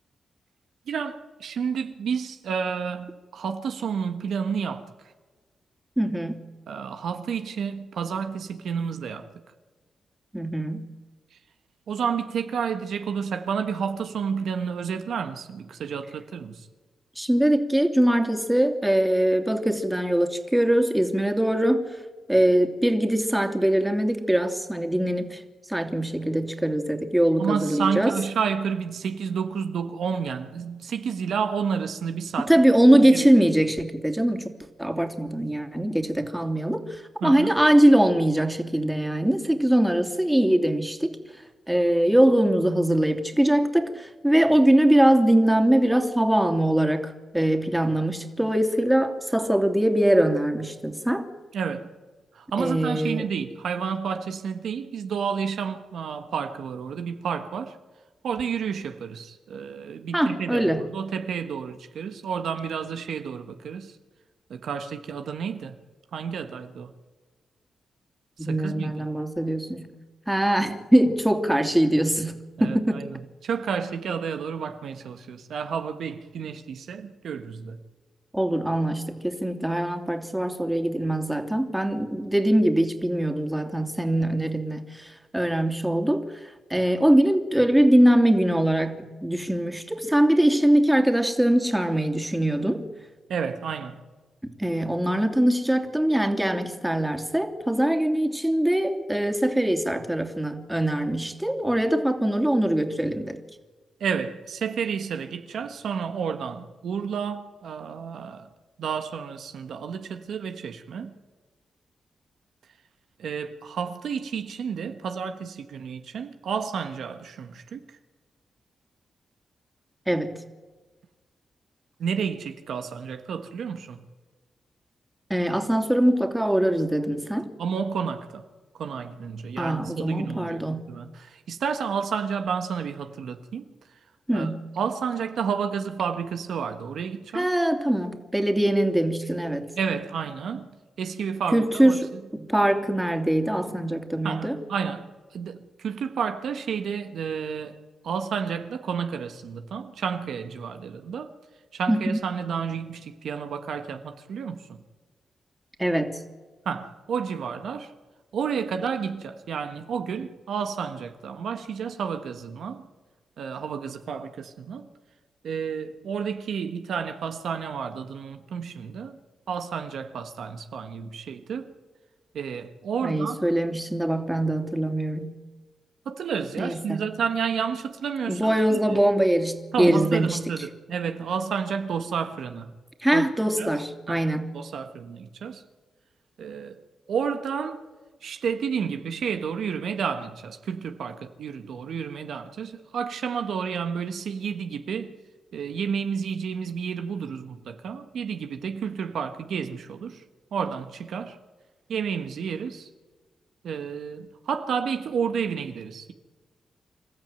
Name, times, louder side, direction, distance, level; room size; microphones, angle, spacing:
voice 1, 0.9-4.9 6.7-9.3 11.3-11.4 11.9-16.7 27.4-32.5 32.9-33.2 37.2-37.5 51.5-51.9 52.3-57.8 58.2-64.0 64.5-65.8 66.1-66.9 68.4-69.1 72.6-77.8 93.3-94.0 104.0-108.5 108.8-111.1 113.2-118.0 122.0-124.0 127.6-128.4 128.7-133.7 134.3-137.5 139.8-142.0 144.2-147.8 148.0-151.3 151.7-154.8 156.6-157.9 158.3-162.8 163.4-164.9 165.4-169.2 169.5-171.7 172.3-173.5 176.0-179.0 179.7-182.7 183.1-183.3 183.6-183.7 184.1-184.2 184.5-185.6 186.4-186.8 187.1-187.8 188.2-195.1 195.5-200.2 200.5-201.4 201.9-202.9 203.6-206.1, right 6 dB, 80° right, 1.3 m, -31 dB
voice 2, 6.0-6.4 10.3-10.9 17.2-22.0 22.3-25.4 25.7-28.1 32.5-51.3 52.6-53.3 60.1-60.8 68.4-69.9 70.3-72.3 72.6-73.1 78.3-92.9 94.4-103.4 120.1-120.3 125.3-127.5 129.6-130.8 134.3-134.6 137.3-139.7 141.5-144.6 151.9-152.2 155.8-156.2 173.0-175.3 176.6-177.0 178.3-180.4 183.0-184.5, right 1 dB, 10° right, 2.9 m, -22 dB
26.5 x 13.5 x 9.0 m
supercardioid pair, 50°, 0 cm